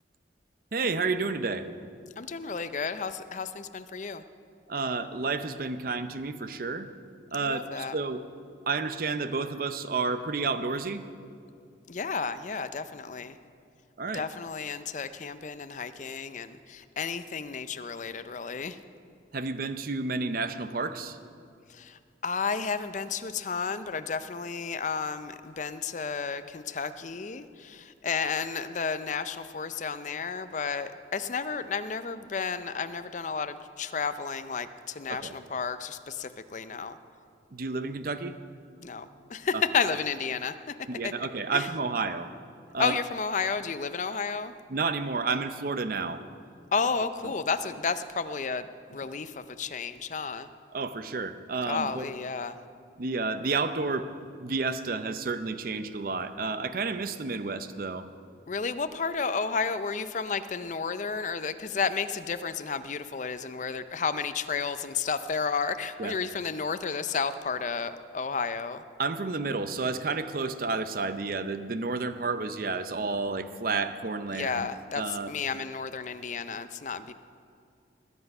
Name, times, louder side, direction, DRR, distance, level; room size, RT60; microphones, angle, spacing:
voice 1, 0.7-1.7 4.7-6.9 7.3-8.2 8.7-11.0 14.0-14.2 19.3-21.2 35.1-35.3 37.5-38.4 39.5-39.6 40.9-42.3 42.7-42.9 44.7-46.2 50.7-52.1 53.0-54.1 54.4-58.1 66.0-66.1 69.0-74.7 74.9-75.3, right 4 dB, 50° right, 11 dB, 0.6 m, -31 dB
voice 2, 2.2-4.2 7.4-7.9 11.9-13.4 14.1-18.8 21.7-37.0 38.8-40.5 41.0-41.1 41.5-41.7 42.8-44.5 46.7-50.5 51.6-52.6 58.5-68.8 74.3-77.1, left 5 dB, 40° left, 12 dB, 0.5 m, -32 dB
20.5 x 8.2 x 5.4 m, 2.4 s
head